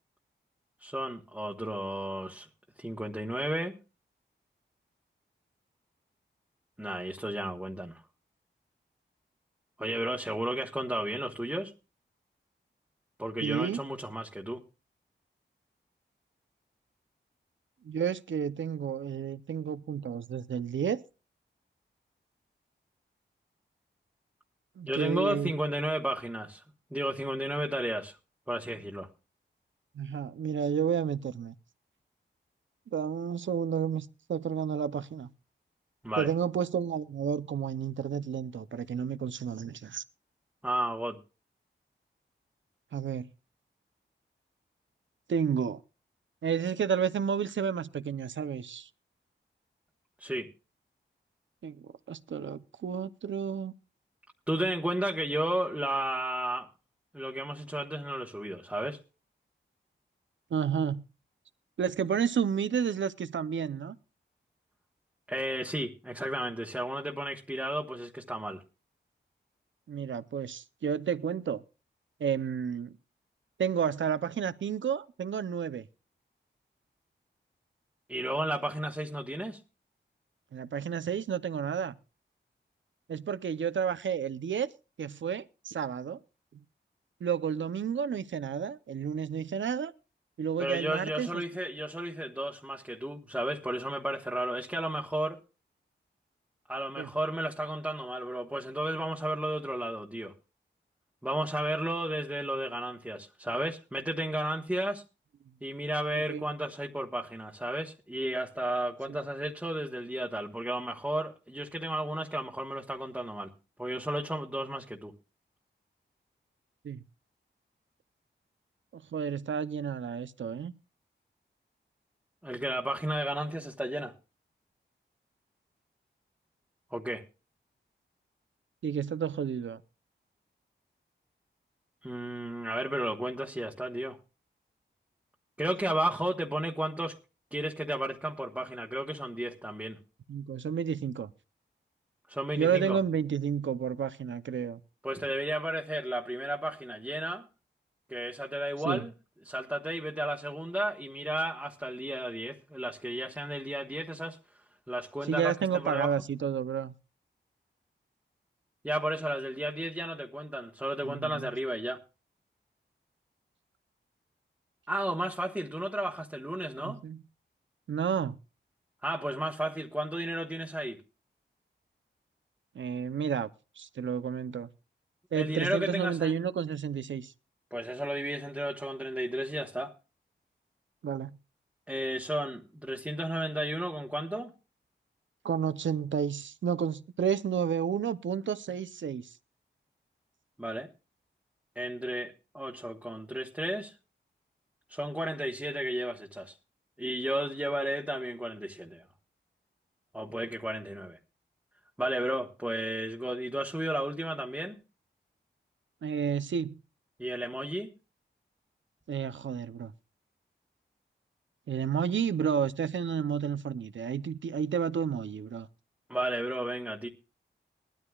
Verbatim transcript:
Son otros cincuenta y nueve. Nah, y estos ya no cuentan. Oye, bro, ¿seguro que has contado bien los tuyos? Porque yo no he hecho Y muchos más que tú. yo es que tengo, eh, tengo puntos desde el diez Yo tengo que, cincuenta y nueve páginas. Digo, cincuenta y nueve tareas, por así decirlo. ajá, mira, yo voy a meterme. Dame un segundo que me está cargando la página. Que Vale. tengo puesto el navegador como en internet lento para que no me consuma mucho. Ah, God. A ver, tengo. Es decir, que tal vez en móvil se ve más pequeña, ¿sabes? Sí. Tengo hasta la cuatro. Tú ten en cuenta que yo la... lo que hemos hecho antes no lo he subido, ¿sabes? Ajá. Las que ponen submitted es las que están bien, ¿no? Eh, sí, exactamente. Si alguno te pone expirado, pues es que está mal. Mira, pues yo te cuento. Em, tengo hasta la página cinco, tengo nueve. ¿Y luego en la página seis no tienes? En la página seis no tengo nada. Es porque yo trabajé el diez, que fue sábado. Luego el domingo no hice nada. El lunes no hice nada. Y luego Pero ya el yo, yo martes. solo hice, yo solo hice dos más que tú, ¿sabes? Por eso me parece raro. Es que a lo mejor, a lo mejor me lo está contando mal, bro. Pues entonces vamos a verlo de otro lado, tío. Vamos a verlo desde lo de ganancias, ¿sabes? Métete en ganancias y mira a ver Sí, cuántas hay por página, ¿sabes? Y hasta cuántas sí. has hecho desde el día tal. Porque a lo mejor, yo es que tengo algunas que a lo mejor me lo está contando mal. Porque yo solo he hecho dos más que tú. Sí. Joder, está llena la esto, ¿eh? El que la página de ganancias está llena. ¿O qué? Sí, que está todo jodido. Mm, a ver, pero lo cuentas y ya está, tío. Creo que abajo te pone cuántos quieres que te aparezcan por página. Creo que son diez también. Cinco, son veinticinco. Son Yo lo tengo en veinticinco. veinticinco por página, creo. Pues te debería aparecer la primera página llena, que esa te da Sí. igual. Sáltate y vete a la segunda y mira hasta el día diez. Las que ya sean del día diez, esas, las Sí, cuentas ya las las que tengo estén por pagadas debajo. y todo, bro. Ya, por eso, las del día diez ya no te cuentan. Solo te cuentan las de arriba y ya. Ah, o más fácil. Tú no trabajaste el lunes, ¿no? No. Ah, pues más fácil. ¿Cuánto dinero tienes ahí? Eh, mira, pues te lo comento. El Eh, dinero que tengas ahí. trescientos noventa y uno con sesenta y seis. Pues eso lo divides entre ocho coma treinta y tres y ya está. Vale. Eh, son trescientos noventa y uno con ¿cuánto? Con ochenta y... No, con trescientos noventa y uno punto sesenta y seis. Vale. Entre ocho coma treinta y tres son cuarenta y siete que llevas hechas. Y yo llevaré también cuarenta y siete. O puede que cuarenta y nueve. Vale, bro. Pues God. ¿Y tú has subido la última también? Eh, sí. ¿Y el emoji? Eh, joder, bro. El emoji, bro, estoy haciendo un emote en el Fortnite. Ahí, te- ahí te va tu emoji, bro. Vale, bro. Venga, a ti.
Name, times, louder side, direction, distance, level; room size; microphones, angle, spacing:
voice 1, 0.8-2.5 2.8-3.7 6.8-8.0 9.8-11.7 13.2-14.6 24.9-26.6 26.9-28.1 28.5-29.1 36.0-36.3 40.6-41.2 50.2-50.5 54.5-56.7 57.1-59.0 65.3-68.6 78.1-79.6 90.6-95.4 96.7-100.3 101.2-105.0 105.6-113.5 113.8-115.1 122.4-124.1 126.9-127.2 132.0-134.2 135.6-137.1 137.5-140.0 142.3-143.0 145.0-147.4 148.1-149.1 149.4-154.4 154.9-156.1 158.8-162.0 164.9-167.0 169.0-171.0 175.3-176.3 177.7-179.9 181.9-184.5 190.6-190.9 191.7-193.9 194.9-196.5 197.0-199.0 200.1-201.2 202.0-204.8 207.2-207.9 216.1-217.1, right 1 dB, 5° right, 1.2 m, -33 dB
voice 2, 13.4-13.8 17.8-21.0 24.8-25.6 29.9-31.5 32.9-35.3 36.2-40.0 42.9-43.3 45.3-45.8 46.4-48.9 51.6-53.7 60.5-61.1 61.8-64.0 69.9-71.6 72.2-72.9 73.6-75.9 80.5-82.0 83.1-84.7 85.0-86.2 86.5-86.6 87.2-89.9 90.4-91.4 97.0-97.1 106.3-106.4 109.1-109.2 116.8-117.0 118.9-120.7 128.8-129.8 140.3-141.3 142.6-144.8 148.8-149.0 155.2-156.9 161.0-161.5 166.8-167.2 167.9-168.3 172.7-173.5 173.8-174.7 175.3-177.3 181.0-181.4 185.4-189.3 206.0-206.7 209.1-209.9 211.7-215.7, right 7 dB, 85° right, 0.6 m, -31 dB
21.0 x 13.0 x 2.3 m
wide cardioid pair, 115°, 19 cm